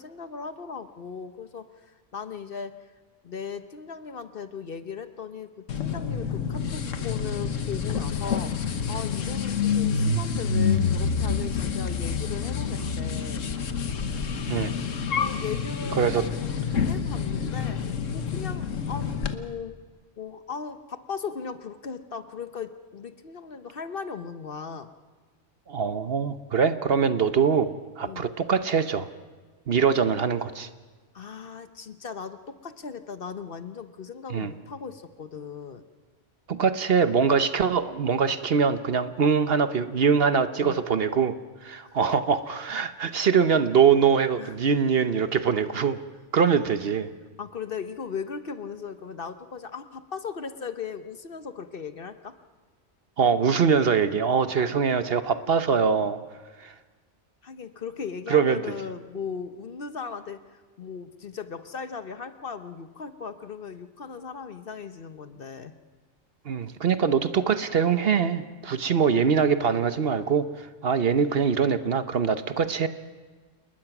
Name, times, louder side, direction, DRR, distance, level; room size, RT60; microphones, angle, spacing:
voice 1, 0.0-2.8 3.2-8.5 8.9-13.4 15.1-16.4 16.8-19.8 20.2-24.9 28.0-28.3 31.1-35.8 40.6-40.8 41.9-42.0 44.4-44.5 47.4-52.4 57.4-65.7, left 6 dB, 50° left, 10 dB, 1.1 m, -37 dB
sound 1, 5.7-19.3, left 6 dB, 85° left, 1.5 m, -28 dB
voice 2, 25.7-29.1 29.7-30.7 34.3-34.5 36.5-41.4 41.6-46.0 46.3-47.1 53.2-56.2 56.6-56.7 58.3-58.6 66.5-72.9, right 6 dB, 55° right, 11 dB, 1.0 m, -23 dB
29.0 x 20.0 x 6.0 m, 1.4 s
omnidirectional pair, 1.3 m